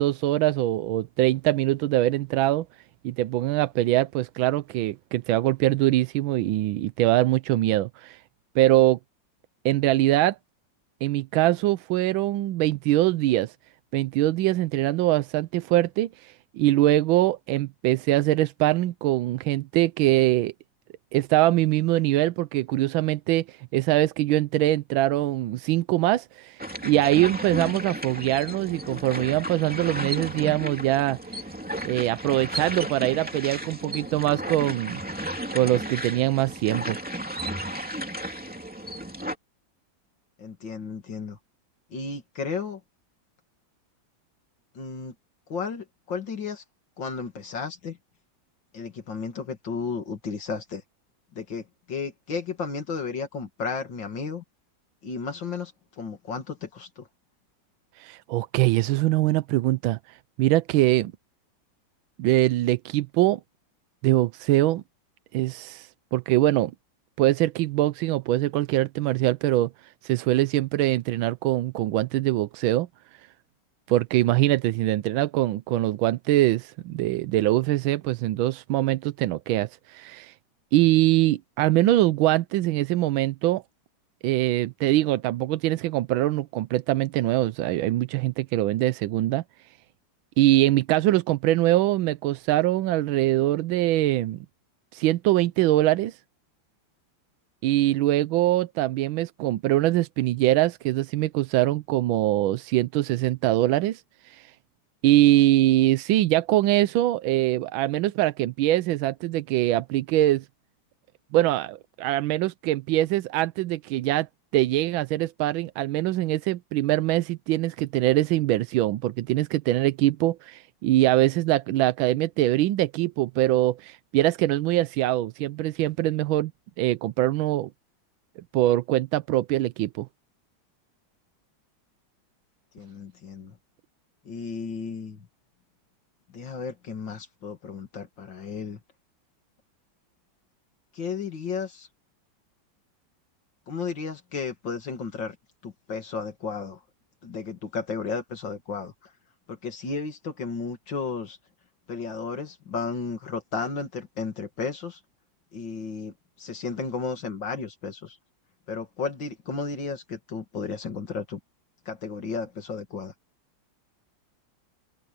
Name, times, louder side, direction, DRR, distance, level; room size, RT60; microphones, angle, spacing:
voice 1, 0.0-2.7 3.0-8.2 8.5-9.0 9.6-10.4 11.0-13.5 13.9-20.5 21.1-31.5 31.8-35.0 35.5-37.0 58.0-60.0 60.4-61.1 62.2-63.4 64.0-64.8 65.3-66.7 67.2-69.7 70.0-72.9 73.9-80.3 80.7-83.6 84.2-89.4 90.4-94.4 94.9-96.2 97.6-104.5 105.0-110.4 111.3-114.3 114.5-126.5 126.8-127.7 128.5-130.1, right 15 dB, 85° right, 1.4 m, -23 dB
sound 1, 26.6-39.3, right 1 dB, 5° right, 2.5 m, -34 dB
voice 2, 40.4-41.4 41.9-42.8 44.7-45.1 45.5-46.6 47.0-48.0 48.7-50.8 51.3-54.4 55.0-55.7 56.0-57.1 132.7-133.6 134.2-135.3 136.3-138.8 140.9-141.9 143.7-145.4 145.6-146.8 147.2-149.1 149.5-151.4 151.9-155.0 155.5-158.2 158.7-161.4 161.9-163.1, left 5 dB, 70° left, 3.0 m, -33 dB
open air
omnidirectional pair, 2.1 m